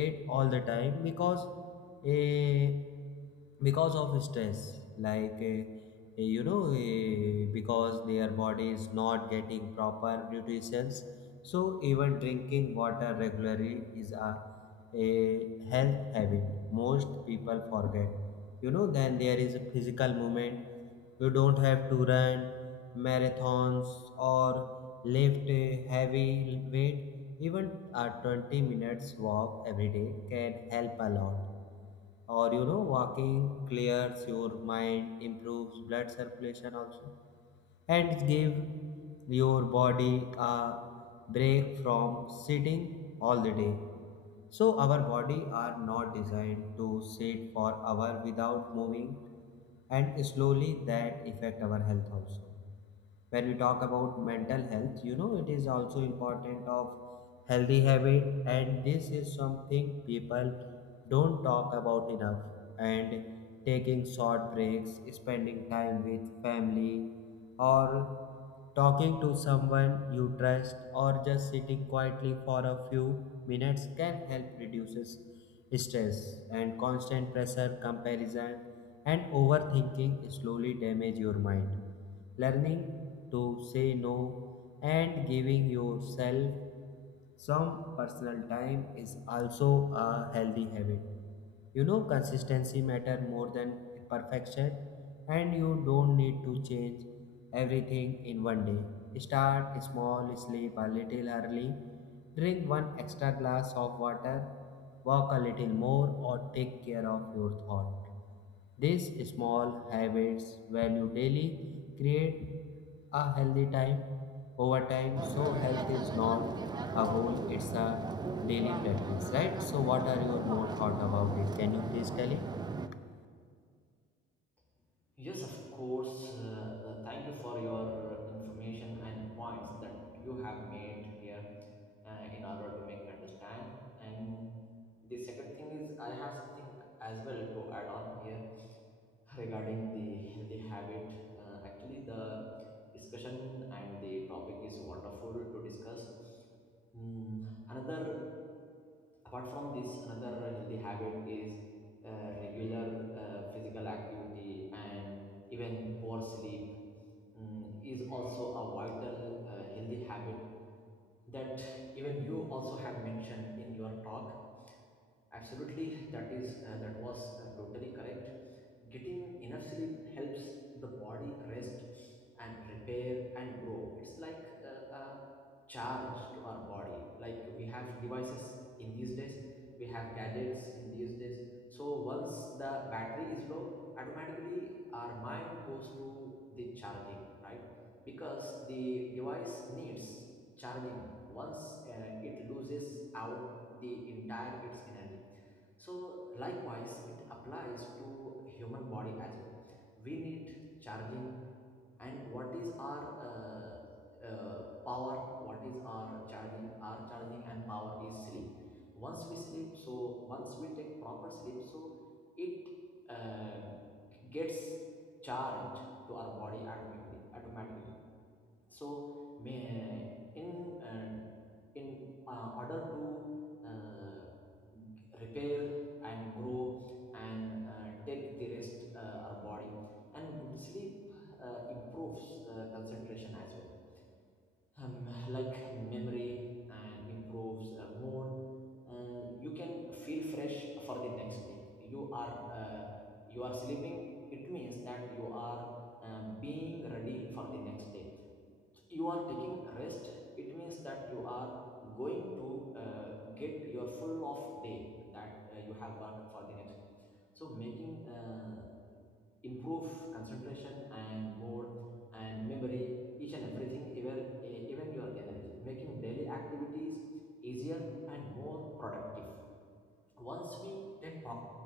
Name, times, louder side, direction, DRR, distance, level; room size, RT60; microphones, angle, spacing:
voice 1, 0.0-1.5 2.0-2.8 3.6-5.7 6.2-11.0 11.4-14.5 14.9-18.1 18.6-20.6 21.2-22.5 22.9-24.7 25.0-27.0 27.4-31.4 32.3-37.1 37.9-38.8 39.3-40.8 41.3-43.8 44.5-49.2 49.9-52.3 53.3-57.0 57.5-60.5 61.1-62.4 62.8-63.3 63.7-67.1 67.6-68.1 68.8-75.2 75.7-78.6 79.0-81.7 82.4-82.9 83.3-84.4 84.8-86.6 87.4-91.0 91.7-93.8 94.1-94.8 95.3-97.0 97.5-98.9 99.1-101.8 102.4-104.5 105.0-107.9 108.8-111.6 112.0-112.5 113.1-114.1 114.6-116.6 116.9-118.1 118.4-122.4, left 9 dB, 60° left, 12 dB, 0.8 m, -31 dB
sound 1, 115.2-122.9, right 4 dB, 20° right, 0.6 m, -37 dB
voice 2, 125.2-131.7 132.0-134.4 135.0-138.8 139.3-142.4 142.9-146.4 146.9-148.2 149.2-151.6 152.0-155.2 155.5-156.7 157.3-160.4 161.3-164.8 165.3-175.2 175.7-179.4 179.8-181.4 181.7-187.6 188.0-190.3 190.6-195.4 195.8-201.3 202.0-203.8 204.1-208.5 208.9-211.9 212.4-212.5 213.1-213.8 214.2-214.8 215.2-217.9 218.7-219.0 219.4-220.1 220.3-221.3 221.7-222.0 222.3-223.3 223.6-224.3 224.7-229.7 230.1-233.7 234.7-236.4 236.7-238.3 238.9-242.9 243.3-244.0 244.3-245.7 246.0-248.1 248.9-251.6 251.8-256.7 257.3-259.0 259.4-261.7 262.1-267.0 267.4-269.4 270.2-271.3, equal, 10° left, -2 dB, 3.0 m, -43 dB
15.5 x 9.9 x 6.7 m, 2.1 s
cardioid pair, 125°, 20 cm